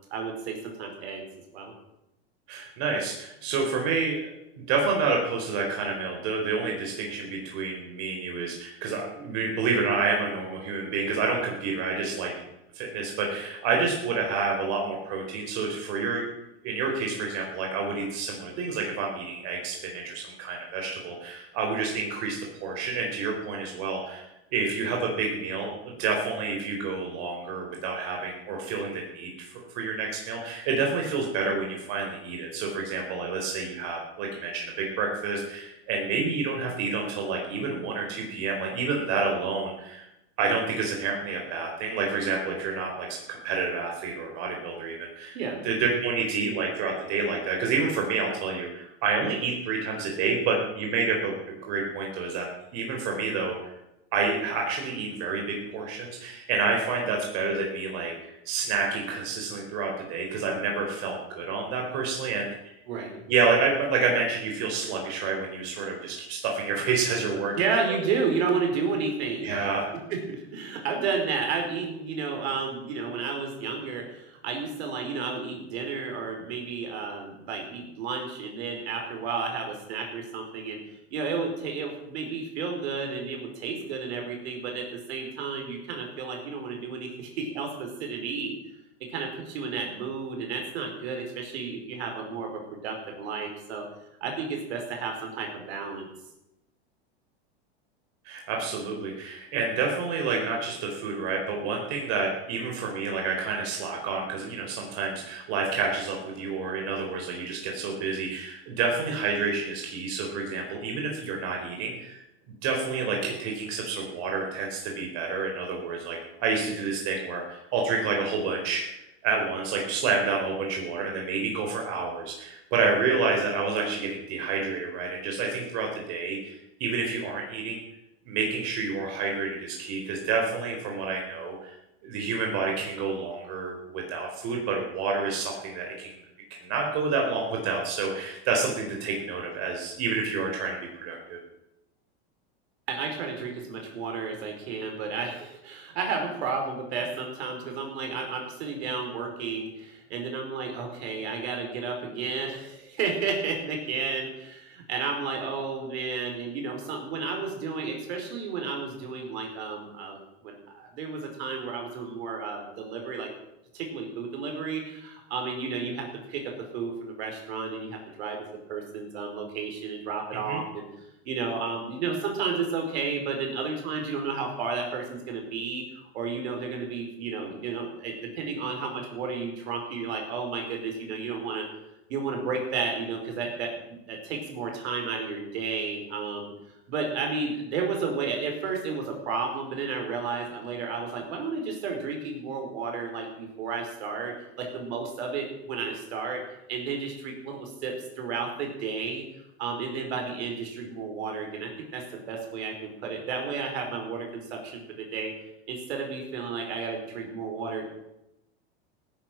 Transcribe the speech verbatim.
I would say sometimes eggs as well. Nice. So for me, definitely not opposed to that kind of meal. The the only distinction between me and you is because I be- believe it or not, I am a normal human being because I don't compete, right? I just like fitness, but I just would have a lot more protein. So for your in your case, for example, like I would eat similar things. Like if I'm eating eggs, spinach, or some kind of vegetable, I would just increase the portion. And to your point as well, if you have a big meal, definitely if you go longer without having or feeling the need for, for your next meal, it definitely feels better when you finally eat it. So, for example, like let's say you have, like you mentioned, a big breakfast, and maybe you don't have to eat until like even one or two p m. Like even that alone, I don't think is inherently a bad thing. Like for example, if you're not like some competitive athlete or a bodybuilder, even Yeah. there, there's no need to eat like throughout the day like that. Because even for me, I'll tell you, I only eat three times a day. But you made up a, a great point though, is that even for me though, I actually eat very big portions, and I find that's better than me like snacking consistently throughout the day because I've never felt good on that personally. And Right. yeah, like I like I mentioned, you feel sluggish, right, when you sort of just keep stuffing your face as you're working. Yeah, you do. You don't wanna do anything. Yeah. I've done that. I've eaten, you know, um, you know, when I was younger, I used to like, you know, I would eat dinner or maybe um like eat lunch and then after a while I have a snack or something and you know, it would take it would make me feel good and it would taste good and everything, but at the same time you kind of feel like you don't want to do anything else but sit and eat. It kind of puts you in that mood and that's not good, especially if you have a more of a productive life. So I think it's best to have some type of balance. Absolutely. And definitely like not just the food, right? But one thing that even for me, like I kind of slack on because you know, sometimes life catches up with you, or in other words, like you just get so busy. Definitely hydration is key. So for example, even if you're not eating, definitely like taking sips of water tends to be better. In other words, like I used to do this thing where I'll drink like a whole bunch at once, like slam down a whole bunch of water and then maybe go for hours. But I realized that I was actually getting dehydrated, right? And just I think throughout the day, even if you aren't eating, making sure you are hydrated is key because definitely from what I know, the human body can go longer without food, but water is something that it can it cannot go that long without. So that's something to take note of as even if you are trying to be productive. I, I try to drink as much water as I can, but I I have a problem with that sometimes because I'm like I'm, I'm sitting down working, and then I'm like, okay, I gotta get up again and again, and I'm like, oh man, and you know, some when I was doing, especially when I was doing like um um when I, there was a time where I was doing more uh delivery, like particularly food delivery. Um, and you know, you have to pick up the food from the restaurant, and you have to drive it to the person's um, location and drop it off. hmm And you know, um, you know, sometimes it's okay, but then other times you don't know how far that person's gonna be, or you know they're gonna be, you know, you know, it, depending on how much water you drunk, you're like, oh my goodness, you know, you don't want to, you don't want to break that, you know, because that that that takes more time out of your day. Um, but I mean, there was a way. At first, it was a problem, but then I realized uh, later I was like, why don't I just start drinking more water like before I start, like the most of it when I start, and then just drink little sips throughout the day. Um, and then by the end, just drink more water again. I think that's the best way I can put it. That way, I have my water consumption for the day instead of me feeling like I got to drink more water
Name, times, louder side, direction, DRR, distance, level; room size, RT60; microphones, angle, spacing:
voice 1, 0.1-1.2 1.5-1.7 45.3-45.6 62.9-63.3 67.6-69.6 69.9-80.8 81.1-88.6 89.1-93.9 94.2-96.1 142.9-160.2 160.4-163.3 163.7-168.4 168.7-170.8 171.3-181.7 182.1-186.5 186.9-196.4 196.7-199.2 199.6-207.9, right 5 dB, 70° right, 3 dB, 5.2 m, -32 dB
voice 2, 2.5-4.3 4.7-12.5 12.7-16.3 16.6-29.5 29.7-40.1 40.4-45.4 45.6-53.5 54.1-62.5 63.3-67.5 69.4-70.0 98.2-112.2 112.6-127.8 128.3-131.8 132.0-136.2 136.6-141.4 170.3-170.6, right 4 dB, 55° right, 0 dB, 4.4 m, -29 dB
16.5 x 10.5 x 7.5 m, 0.89 s
hypercardioid pair, 110°, 33 cm